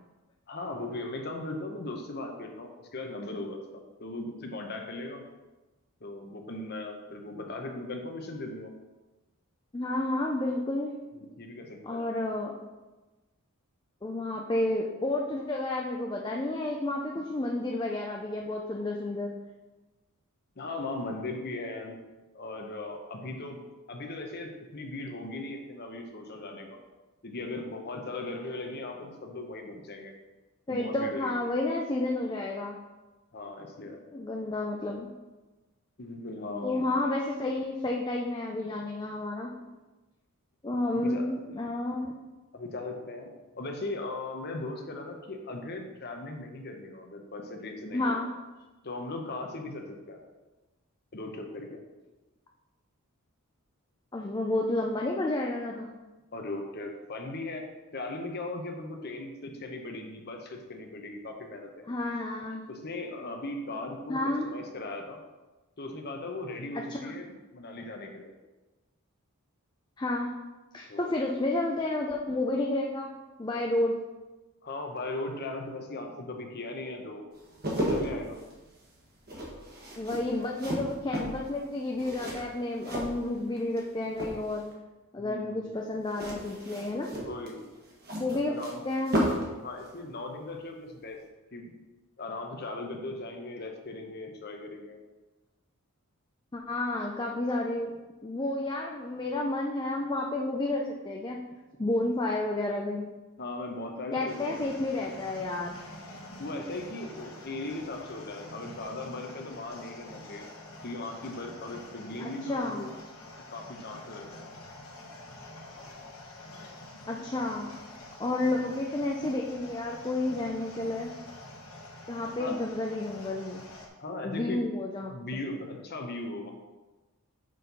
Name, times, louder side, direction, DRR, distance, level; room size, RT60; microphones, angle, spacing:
voice 1, 0.5-5.2 6.0-8.7 11.1-12.1 20.6-22.0 22.3-26.8 27.2-30.1 30.7-31.4 33.3-34.0 36.0-36.9 40.9-41.2 42.5-43.3 43.5-48.3 48.8-50.2 51.1-51.8 56.3-57.6 57.9-61.8 62.7-65.2 65.8-68.3 70.9-71.2 74.6-77.3 77.7-78.4 85.2-85.8 87.2-87.6 88.5-88.8 89.6-91.2 91.5-91.7 92.2-95.0 103.4-104.7 106.4-110.5 110.8-112.9 113.5-114.5 118.4-118.7 122.4-122.5 124.0-124.6 125.1-126.5, left 2 dB, 45° left, 3 dB, 0.9 m, -38 dB
voice 2, 9.7-10.9 11.9-12.5 14.0-19.3 30.7-32.8 34.1-35.1 36.6-39.5 40.6-42.1 47.9-48.3 54.1-55.9 61.9-62.6 64.1-64.5 66.9-67.1 70.0-70.3 70.7-73.1 73.4-73.9 80.0-84.6 85.1-87.1 88.2-89.3 96.5-97.9 98.2-101.4 101.8-103.1 104.1-105.8 112.2-112.8 117.1-117.7 118.2-121.1 122.1-123.6 124.2-125.4, left 2 dB, 20° left, -1 dB, 0.5 m, -31 dB
sound 1, 77.4-83.8 84.1-84.7 86.1-89.5 89.8-90.0, equal, 45° right, 1.5 m, -34 dB
sound 2, 104.3-123.9, left 2 dB, 65° left, 1.2 m, -47 dB
6.4 x 4.3 x 5.3 m, 1.2 s
head